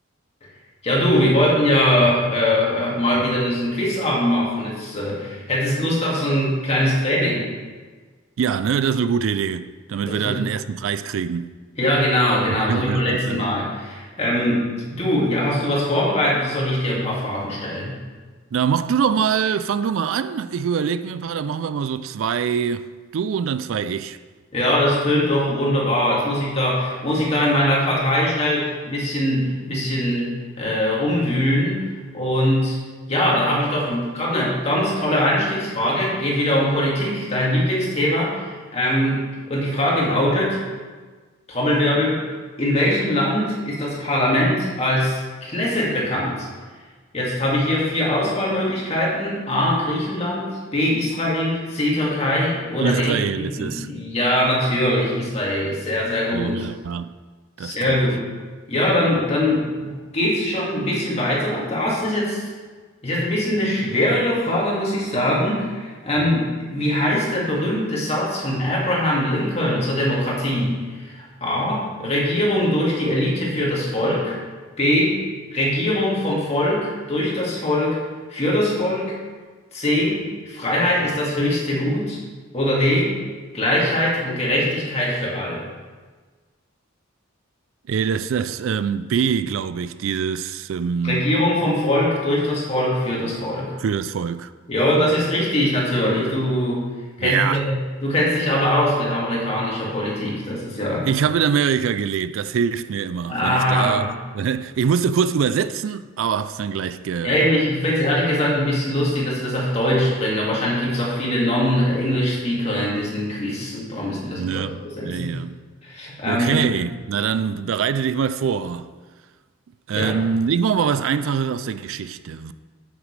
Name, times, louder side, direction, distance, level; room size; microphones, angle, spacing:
voice 1, 0.8-7.5 10.0-10.4 11.8-18.0 24.5-31.9 32.1-32.8 33.1-39.2 39.5-40.6 41.5-42.2 42.6-46.5 47.1-56.6 57.6-58.2 58.7-62.5 63.0-74.4 74.8-75.2 75.5-78.0 78.3-79.1 79.7-82.2 82.5-83.2 83.5-85.7 91.0-93.7 94.7-96.9 97.2-97.8 98.0-101.1 103.3-104.1 107.2-114.7 115.0-115.3 115.8-116.7 119.9-120.2, left 1 dB, 35° left, 2.1 m, -22 dB
voice 2, 8.4-11.5 12.5-13.5 18.5-22.9 23.1-24.2 52.8-53.9 56.3-57.1 57.6-58.0 66.2-66.3 87.9-91.3 93.8-94.5 97.2-97.7 101.0-104.1 104.3-107.4 114.4-115.6 116.3-118.9 119.9-122.5, right 7 dB, 85° right, 0.3 m, -24 dB
8.8 x 8.1 x 3.3 m
head